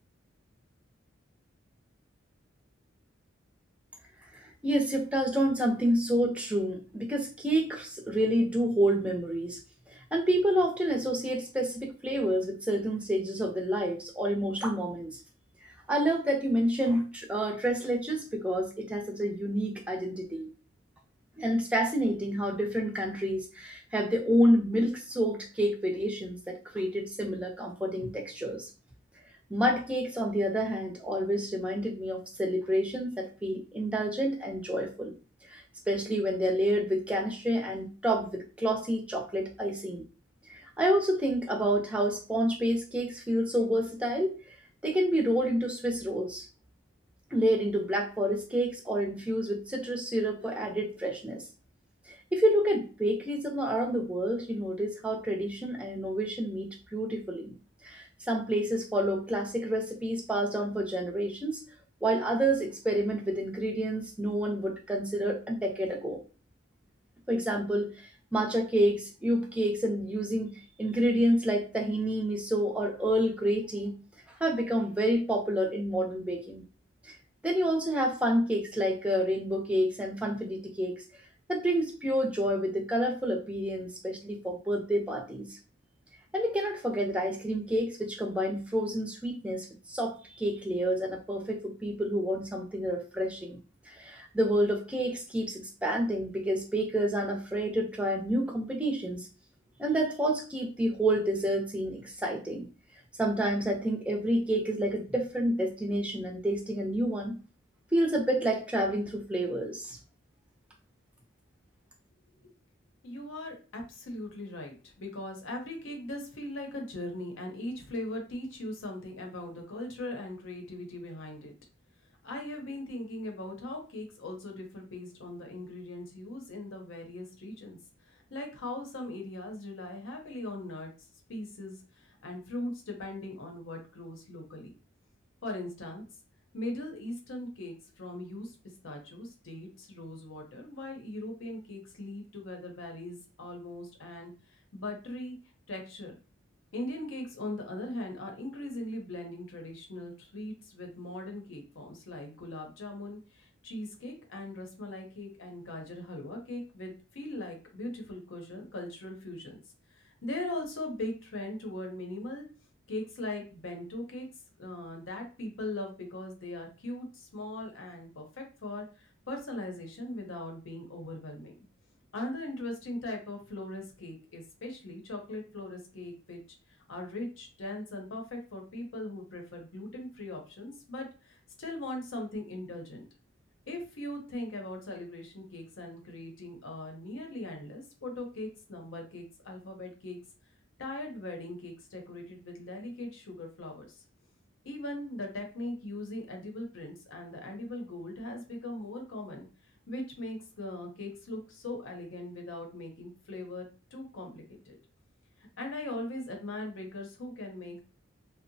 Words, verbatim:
Yes, you've touched on something so true because cakes really do hold memories. And people often associate specific flavors with certain stages of their lives or emotional moments. I love that you mentioned uh, tres leches because it has such a unique identity. And it's fascinating how different countries have their own milk soaked cake variations that created similar comforting textures. Mud cakes, on the other hand, always reminded me of celebrations that feel indulgent and joyful, especially when they're layered with ganache and topped with glossy chocolate icing. I also think about how sponge based cakes feel so versatile. They can be rolled into Swiss rolls, layered into black forest cakes, or infused with citrus syrup for added freshness. If you look at bakeries around the world, you notice how tradition and innovation meet beautifully. Some places follow classic recipes passed down for generations, while others experiment with ingredients no one would consider a decade ago. For example, matcha cakes, yup cakes, and using ingredients like tahini, miso, or Earl Grey tea have become very popular in modern baking. Then you also have fun cakes like uh, rainbow cakes and funfetti cakes that brings pure joy with the colorful appearance, especially for birthday parties. And we cannot forget the ice cream cakes, which combine frozen sweetness with soft cake layers and are perfect for people who want something refreshing. The world of cakes keeps expanding because bakers aren't afraid to try new combinations, and that's what keeps the whole dessert scene exciting. Sometimes I think every cake is like a different destination, and tasting a new one feels a bit like traveling through flavors. You are absolutely right because every cake does feel like a journey and each flavor teach you something about the culture and creativity behind it. I have been thinking about how cakes also differ based on the ingredients used in the various regions, like how some areas rely heavily on nuts, spices, and fruits depending on what grows locally. For instance, Middle Eastern cakes from used pistachios, dates, rose water, while European cakes leave together berries, almost and buttery texture. Indian cakes, on the other hand, are increasingly blending traditional sweets with modern cake forms like gulab jamun, cheesecake, and rasmalai cake and gajar halwa cake, which feel like beautiful culture- cultural fusions. There are also a big trend toward minimal cakes like bento cakes uh, that people love because they are cute, small, and perfect for personalization without being overwhelming. Another interesting type of florist cake is especially chocolate florist cake, which are rich, dense, and perfect for people who prefer gluten-free options but still want something indulgent. If you think about celebration cakes and creating a nearly endless photo cakes, number cakes, alphabet cakes, tired wedding cakes decorated with delicate sugar flowers. Even the technique using edible prints and the edible gold has become more common, which makes uh, cakes look so elegant without making flavor too complicated. And I always admire bakers who can make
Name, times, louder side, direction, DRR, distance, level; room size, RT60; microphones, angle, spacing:
voice 1, 4.3-9.6 9.9-15.2 15.6-20.5 21.4-28.7 29.5-35.1 35.5-40.0 40.5-44.3 44.8-46.4 47.3-51.5 52.1-57.5 57.8-61.6 62.0-66.2 67.3-70.5 70.8-74.0 74.4-76.6 77.0-77.1 77.4-81.0 81.5-85.6 86.3-93.6 93.9-99.3 99.8-102.6 103.2-107.4 107.9-110.0, right 1 dB, 5° right, 0 dB, 0.5 m, -29 dB
voice 2, 113.0-121.5 122.2-127.8 128.0-130.9 131.3-134.7 135.4-136.0 136.5-138.6 138.8-145.3 145.7-146.1 146.7-159.6 159.9-162.5 162.9-164.3 164.6-171.5 172.1-176.4 176.9-183.0 183.7-190.2 190.8-194.0 194.6-199.5 199.9-204.7 205.4-207.8, left 1 dB, 80° left, 2 dB, 0.7 m, -40 dB
2.7 x 2.0 x 2.6 m, 0.35 s
head